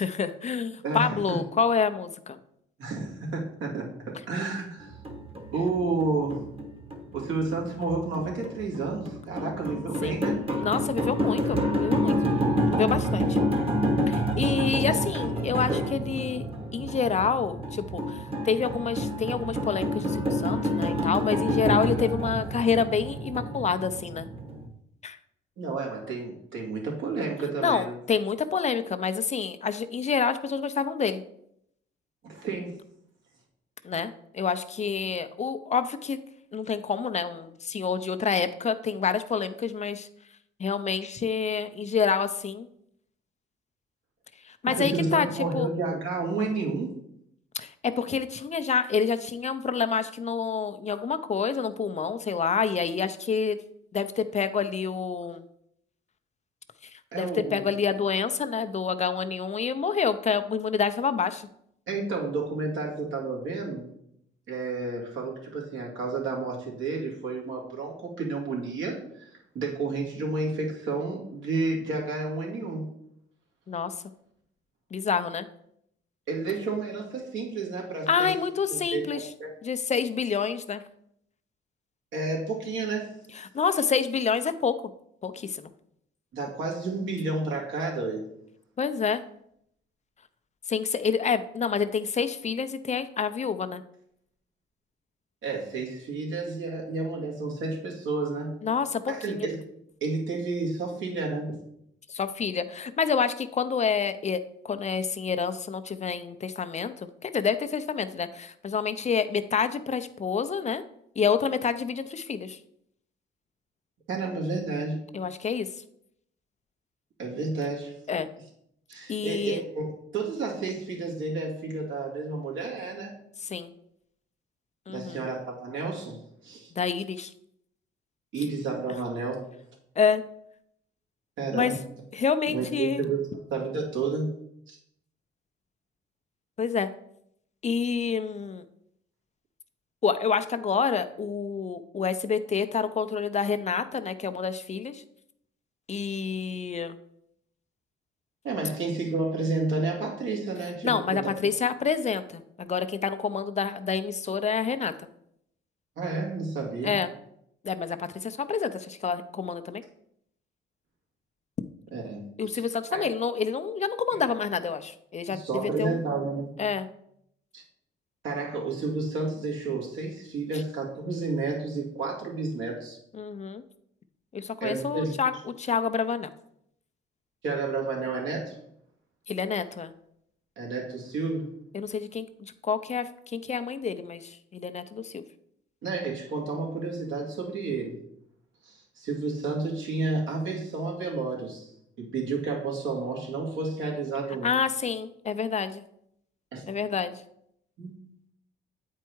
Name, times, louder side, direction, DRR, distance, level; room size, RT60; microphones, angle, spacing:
voice 1, 0.0-2.4 10.0-10.1 10.6-12.2 12.6-13.4 14.1-16.5 16.7-24.3 25.0-25.2 27.6-31.2 33.8-36.2 36.5-40.1 40.6-42.7 44.5-45.3 45.5-45.7 47.5-53.6 53.9-55.4 56.9-61.5 73.7-73.9 74.9-75.5 78.1-79.3 79.6-80.8 83.5-84.9 85.2-85.7 88.8-89.2 90.7-93.8 98.6-99.5 102.1-110.8 111.2-112.6 115.1-115.7 118.1-118.3 119.1-119.6 123.4-123.7 124.9-125.2 126.8-127.3 130.0-130.2 131.5-131.7 132.1-133.0 136.6-136.9 137.6-138.6 140.0-145.0 145.9-147.0 150.8-154.9 156.8-157.1 157.6-159.8 162.4-166.0 166.6-166.9 173.1-173.6 174.3-176.3 179.3-179.9 181.7-185.2 194.4-195.8 196.7-197.2, left 6 dB, 35° left, 10 dB, 0.5 m, -28 dB
voice 2, 0.8-1.4 2.8-3.8 4.3-5.0 5.5-6.4 7.1-10.4 13.2-13.3 25.6-27.9 32.2-32.7 44.7-46.9 57.1-57.6 61.9-63.9 64.5-72.8 76.3-78.3 78.7-79.5 82.1-83.1 86.3-88.2 95.4-98.5 99.1-99.6 100.0-101.6 114.1-115.0 117.2-117.9 118.9-123.1 124.9-126.2 126.4-126.7 128.3-129.4 131.4-131.8 132.5-133.2 133.5-134.3 134.7-134.8 148.4-151.3 156.0-157.0 161.9-162.6 162.9-163.1 165.3-166.5 167.5-167.6 168.2-173.0 174.6-175.2 177.4-178.6 180.6-181.4 185.8-187.9 188.6-191.7 192.0-194.5 196.5-196.6 197.8-198.0, right 3 dB, 75° right, -2 dB, 2.3 m, -31 dB
sound 1, 4.8-24.7, equal, 30° right, 1.2 m, -28 dB
8.3 x 4.6 x 4.5 m, 0.73 s
cardioid pair, 90°, 20 cm